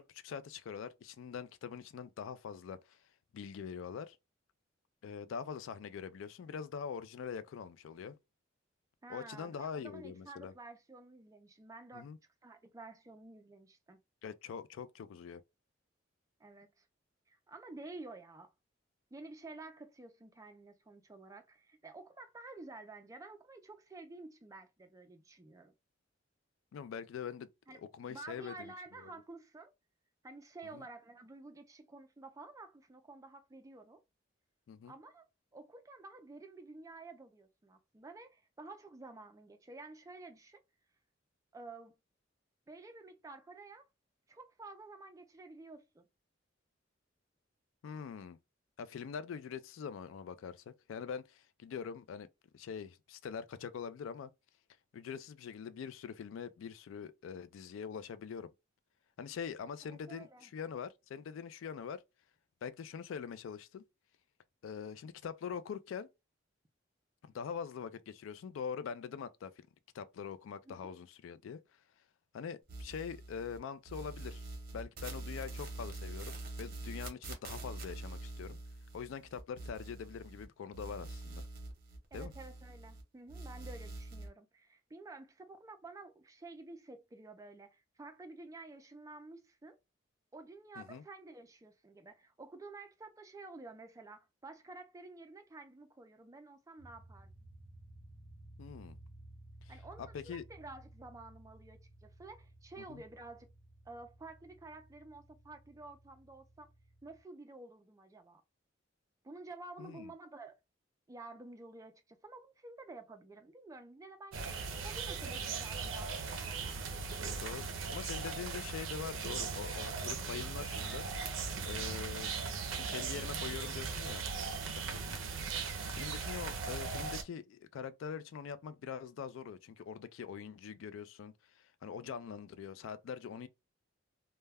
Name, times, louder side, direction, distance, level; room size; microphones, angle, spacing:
voice 1, 0.0-3.0 3.3-4.2 5.0-8.1 9.1-10.5 11.9-12.2 14.2-15.4 26.7-29.1 30.7-30.8 34.7-34.9 47.8-48.4 48.8-52.3 52.5-54.3 54.9-58.5 59.2-62.0 62.6-63.8 64.6-66.1 67.2-69.5 69.9-71.6 72.3-74.4 74.7-78.6 78.9-81.4 82.1-82.3 90.8-91.0 98.6-99.0 99.6-99.7 100.1-100.4 102.8-103.0 109.8-110.1 117.4-121.0 121.6-122.3 122.7-124.2 124.7-125.2 125.9-133.5, left 7 dB, 80° left, 0.3 m, -43 dB
voice 2, 9.0-12.1 12.4-14.0 16.4-16.9 17.3-18.5 19.1-25.7 27.7-29.7 30.2-34.0 34.9-35.3 35.5-40.6 41.5-41.9 42.7-43.8 44.3-46.0 59.8-60.5 70.7-71.0 82.1-89.8 90.3-97.3 99.7-103.5 103.9-106.7 107.0-108.4 109.2-110.6 111.1-114.4 114.8-116.2 124.9-125.1 132.0-132.1, right 3 dB, 15° right, 0.4 m, -51 dB
sound 1, 72.7-73.6 73.8-80.5 80.7-83.0 83.3-84.3, right 2 dB, 50° right, 0.7 m, -45 dB
sound 2, 96.8-107.2, right 1 dB, 55° left, 0.7 m, -57 dB
sound 3, 114.3-127.2, right 5 dB, 80° right, 0.4 m, -38 dB
2.1 x 2.1 x 3.3 m
head